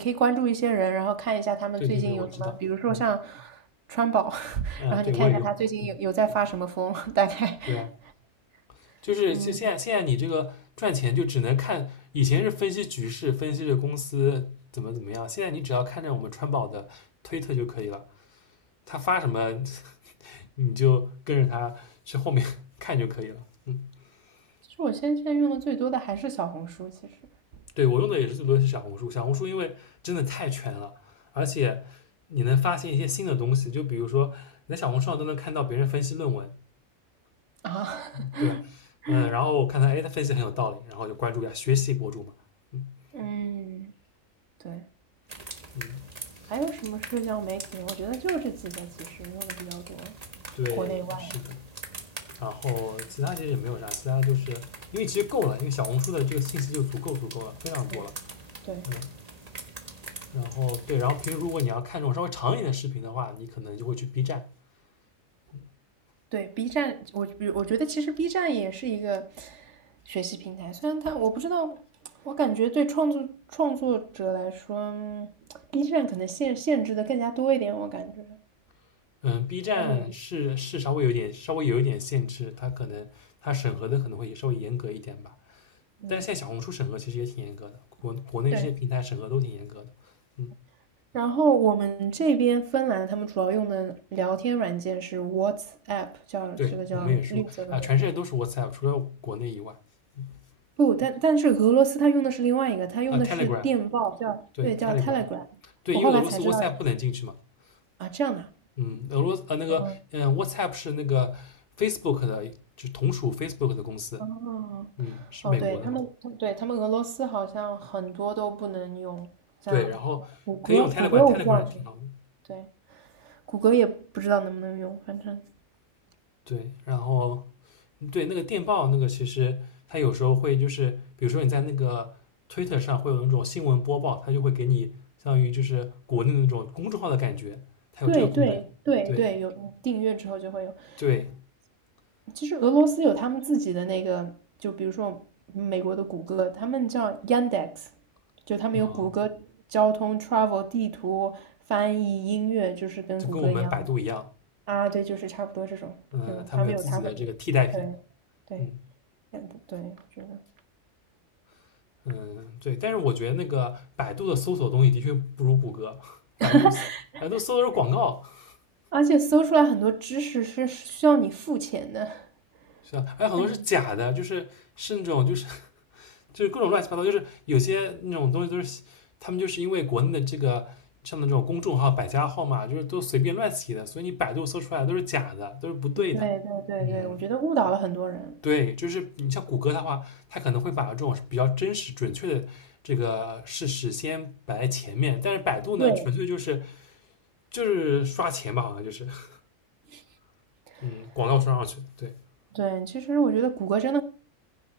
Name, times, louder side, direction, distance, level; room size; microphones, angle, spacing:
voice 1, 0.0-3.6 3.9-7.8 9.3-9.6 24.8-27.1 37.6-38.6 39.0-39.3 43.1-43.9 44.6-44.8 46.5-50.1 50.7-51.4 57.9-58.0 58.6-58.9 66.3-69.7 70.1-71.8 72.2-75.3 75.7-78.4 79.8-80.0 86.0-86.2 88.5-88.7 91.1-97.9 100.8-105.5 105.9-106.7 108.0-108.5 109.7-109.9 114.2-119.3 119.6-119.9 120.5-121.7 122.5-122.7 123.2-125.5 138.1-141.0 142.3-144.4 144.6-145.2 145.5-147.8 148.5-149.4 149.7-153.8 154.7-157.3 157.7-157.9 158.5-158.7 159.3-160.4 166.4-167.2 168.9-172.3 173.4-173.6 186.0-188.4 195.8-196.1 199.9-200.0 200.7-200.9 202.5-204.0, right 6 dB, 65° right, 1.2 m, -27 dB
voice 2, 1.8-2.6 4.8-5.5 7.7-7.9 9.0-18.0 18.9-19.9 20.2-23.9 27.8-30.9 31.3-32.0 32.3-36.6 38.1-38.6 39.1-42.3 42.7-42.9 45.7-46.1 50.5-51.6 52.4-54.7 54.9-58.1 58.8-59.1 60.3-64.5 65.6-65.7 79.2-85.3 86.1-89.9 90.4-90.5 96.6-99.8 100.2-100.3 103.1-103.7 104.6-105.2 105.8-107.4 108.8-114.3 115.0-116.0 119.7-120.4 120.6-122.2 126.5-127.5 128.0-132.1 132.5-135.0 135.2-137.7 138.0-138.5 139.1-139.2 141.0-141.4 148.7-149.1 153.2-154.3 156.1-157.9 158.6-158.8 162.1-166.7 167.2-168.5 172.9-175.7 176.0-180.8 181.0-186.3 186.8-187.3 188.4-196.9 197.5-199.4 200.8-202.2, left 7 dB, 50° left, 0.9 m, -27 dB
sound 1, 45.3-61.6, right 3 dB, 30° right, 1.5 m, -42 dB
15.5 x 8.8 x 4.2 m
omnidirectional pair, 1.4 m